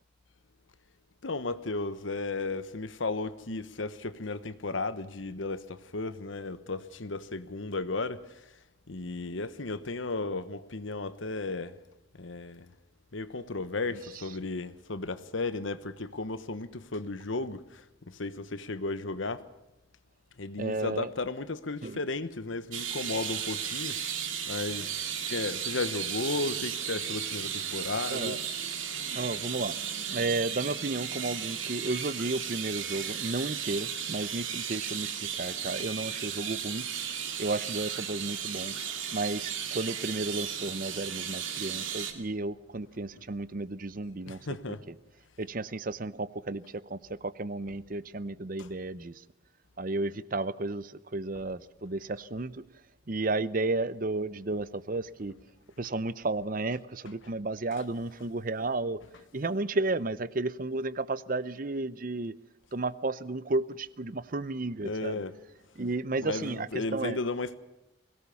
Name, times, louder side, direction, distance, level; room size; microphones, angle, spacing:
voice 1, 1.2-8.2 8.9-11.7 12.2-12.7 13.1-19.4 20.4-24.0 24.5-28.4 44.3-44.8 48.6-48.7 51.3-51.5 57.7-57.8 64.8-65.3 66.2-67.6, left 3 dB, 80° left, 1.1 m, -34 dB
voice 2, 20.6-21.1 21.8-22.0 28.1-28.4 29.1-36.8 37.4-38.7 39.1-44.4 44.7-44.8 45.4-49.1 49.8-52.6 53.1-55.4 55.8-59.0 59.3-62.3 62.7-65.2 65.8-67.2, right 2 dB, 45° right, 0.7 m, -33 dB
sound 1, 22.7-42.1, right 8 dB, 85° right, 2.6 m, -35 dB
22.5 x 17.5 x 7.1 m
head